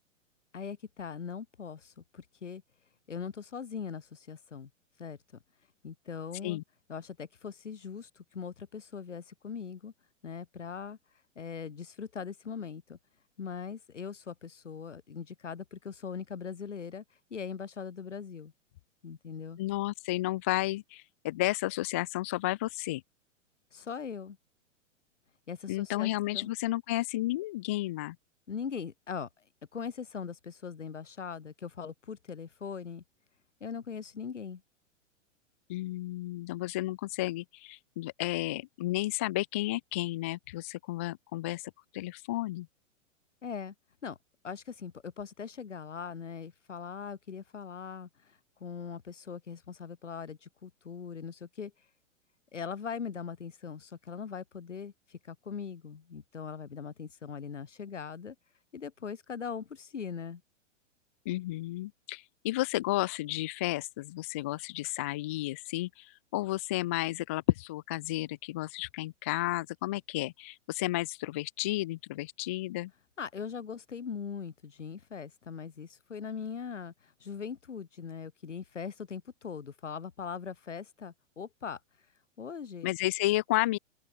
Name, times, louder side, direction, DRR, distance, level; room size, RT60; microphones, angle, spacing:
voice 1, 0.5-2.6 3.1-4.7 5.0-5.2 5.8-6.6 6.9-9.9 10.2-11.0 11.4-13.0 13.4-17.0 17.3-18.5 19.0-19.6 23.7-24.4 25.5-26.5 28.5-29.3 29.7-33.0 33.6-34.6 43.4-43.7 44.0-44.2 44.4-48.1 48.6-51.7 52.5-58.4 58.7-60.4 73.2-81.8 82.4-82.9, left 6 dB, 70° left, 4.4 m, -40 dB
voice 2, 19.6-23.0 25.7-28.2 35.7-42.7 61.3-72.9 82.8-83.8, left 18 dB, 10° left, 0.3 m, -32 dB
open air
figure-of-eight pair, 105°, 38 cm